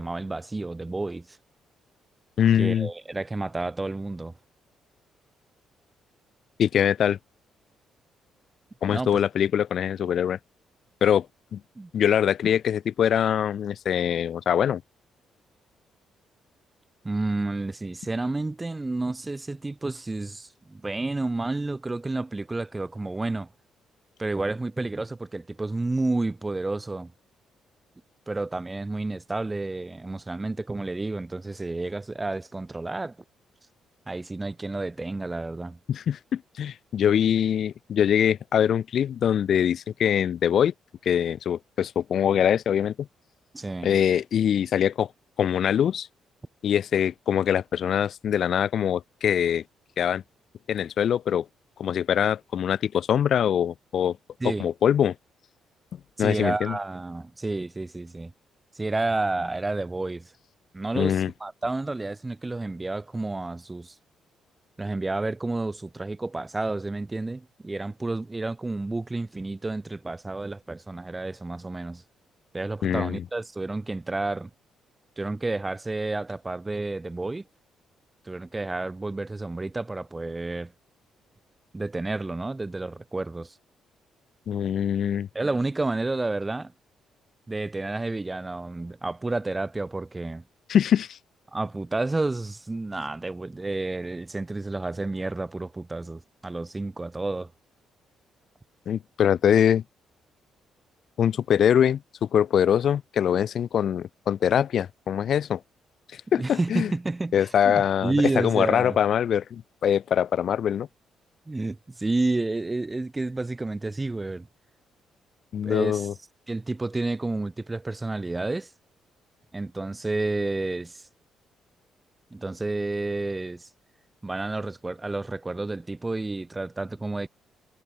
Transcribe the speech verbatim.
llamaba El Vacío, The Voice, que Mm, era que mataba a todo el mundo. ¿y qué tal? ¿Cómo No, estuvo pues la película con ese superhéroe? Pero yo la verdad creía que ese tipo era, este, o sea, bueno, mm, sinceramente no sé ese tipo si es bueno o malo, creo que en la película quedó como bueno, pero igual es muy peligroso porque el tipo es muy poderoso, pero también es muy inestable emocionalmente, como le digo, entonces se llega a descontrolar. Ahí sí no hay quien lo detenga, la verdad. yo vi, yo llegué a ver un clip donde dicen que en The Void, que su- pues supongo que era ese, obviamente, Sí. eh, y salía co- como una luz y ese, como que las personas de la nada como que quedaban en el suelo, pero como si fuera como una tipo sombra o, o, o Sí, como polvo, no sé sí, si me era. entiendes. Sí, sí, sí, sí. Sí, era, era The Voice. No los Mm, mataba en realidad, sino que los enviaba como a sus. Los enviaba a ver como su trágico pasado, ¿se me entiende? Y eran puros, eran como un bucle infinito entre el pasado de las personas, era eso más o menos. Entonces los mm, protagonistas tuvieron que entrar, tuvieron que dejarse atrapar de, de Void, tuvieron que dejar volverse sombrita para poder detenerlo, ¿no? Desde los recuerdos. mm. Era la única manera, la verdad, de detener a ese villano a pura terapia, porque a putazos, nada, de, de- el Sentry se los hace mierda, puros putazos. A los cinco, a todos. Pero entonces un superhéroe superpoderoso que lo vencen con, con terapia, ¿cómo es eso? Está, Sí, está o como raro sea, para Marvel, eh, para, para Marvel, ¿no? sí, e- e- es, que es básicamente así, güey. No. Es que el tipo tiene como múltiples personalidades, entonces, entonces van a los, recuer- a los recuerdos del tipo y tratando como de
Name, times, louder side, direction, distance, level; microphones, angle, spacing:
voice 1, 0.0-1.4 2.6-4.3 8.8-9.1 11.7-11.9 17.0-23.5 24.2-27.1 28.3-33.1 34.1-35.8 43.5-43.9 54.4-54.7 56.2-58.3 58.8-60.3 60.7-63.9 64.8-72.0 72.5-74.5 75.2-77.5 78.2-80.7 81.7-83.5 85.3-86.7 87.5-90.4 91.5-97.5 106.4-109.0 111.5-114.5 115.6-116.1 116.5-118.7 119.5-121.1 122.3-123.7 124.2-127.3, right 2 dB, 20° right, 1.0 m, -30 dB
voice 2, 2.4-2.9 6.6-7.2 8.8-10.4 11.0-11.3 11.5-11.6 11.9-14.8 35.9-40.7 41.1-42.9 43.8-45.1 45.4-46.1 46.6-49.6 50.0-50.2 50.7-51.5 51.8-54.2 54.6-55.1 56.2-56.8 61.0-61.3 72.8-73.2 84.5-85.3 90.7-91.2 98.9-99.8 101.2-105.6 106.1-106.9 107.3-110.9 115.5-116.1, left 9 dB, 60° left, 0.3 m, -23 dB
cardioid pair, 90°, 0 cm